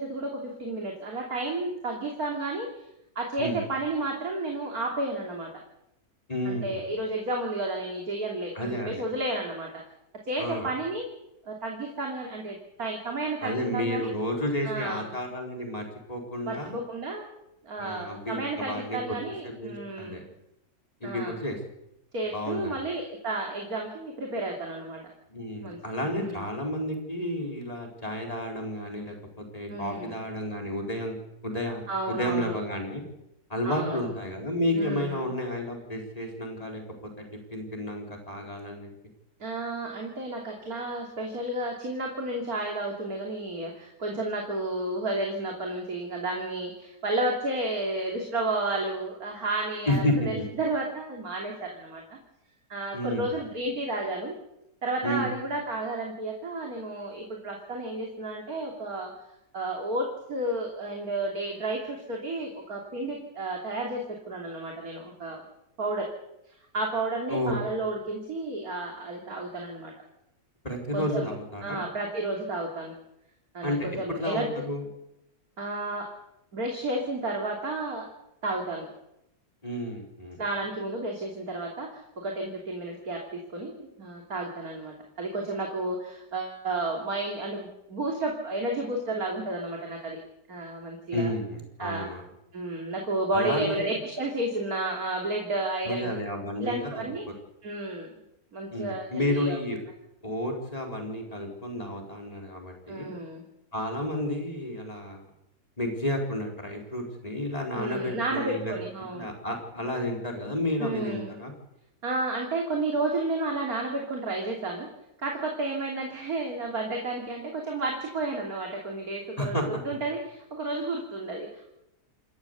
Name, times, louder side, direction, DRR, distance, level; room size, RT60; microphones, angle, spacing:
voice 1, 0.0-2.8 3.1-5.5 6.4-9.8 10.2-11.1 11.4-14.1 14.6-15.1 16.5-17.3 17.6-20.3 21.0-21.4 22.1-25.0 25.6-26.5 29.7-30.2 31.9-32.5 33.6-34.1 34.7-35.3 39.4-52.2 52.7-54.3 54.8-59.1 59.5-65.4 65.8-66.1 66.7-69.9 70.9-71.3 71.6-72.9 73.5-74.5 75.6-76.1 76.5-78.1 78.4-78.9 80.4-83.2 83.5-90.2 90.5-91.3 91.8-92.1 92.5-96.2 96.6-97.3 97.6-98.1 98.5-99.6 102.9-103.4 107.7-109.3 110.8-111.4 112.0-114.9 115.2-121.7, right 2 dB, 65° right, 0 dB, 3.5 m, -32 dB
voice 2, 6.3-6.9 8.5-9.0 10.4-10.7 13.4-16.8 17.8-19.2 19.4-20.2 21.0-21.6 22.3-22.9 25.3-31.2 31.4-33.0 33.5-36.8 37.2-37.3 37.5-38.9 49.9-50.4 52.9-53.4 55.0-55.3 67.3-67.6 70.6-71.8 73.6-74.8 79.6-80.4 91.1-92.3 93.3-94.0 95.8-97.1 98.7-99.8 100.2-103.1 103.7-105.3 105.8-108.7 109.1-111.5 119.4-119.8, left 1 dB, 25° left, 1 dB, 4.6 m, -31 dB
28.0 x 14.0 x 8.2 m, 0.85 s
omnidirectional pair, 1.6 m